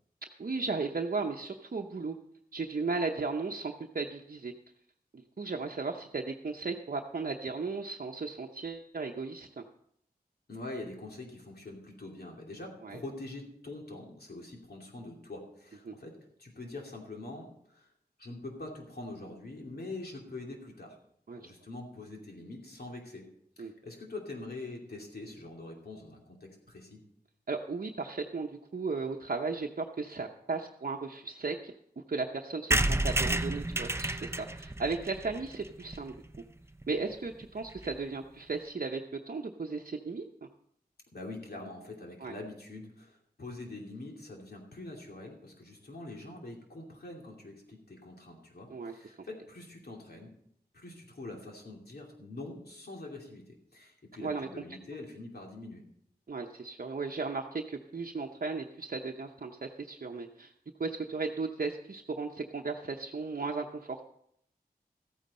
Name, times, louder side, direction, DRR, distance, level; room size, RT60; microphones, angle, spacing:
voice 1, 0.4-2.1 2.5-4.5 5.1-9.6 12.8-13.0 15.9-16.0 21.3-21.5 23.6-23.7 27.5-31.7 32.1-36.2 36.9-40.5 42.2-42.3 48.7-48.9 54.2-54.5 56.3-60.5 60.8-64.0, right 4 dB, 60° right, 2 dB, 0.8 m, -35 dB
voice 2, 10.5-17.9 18.2-21.0 21.4-23.3 23.6-27.0 41.1-50.3 50.7-55.8, left 2 dB, 75° left, 0 dB, 2.7 m, -44 dB
sound 1, 32.7-36.4 36.8-36.9 37.1-37.2 37.4-37.5 37.7-38.0, right 2 dB, 15° right, 0.6 m, -31 dB
14.0 x 9.2 x 4.3 m, 0.70 s
wide cardioid pair, 60°, 17 cm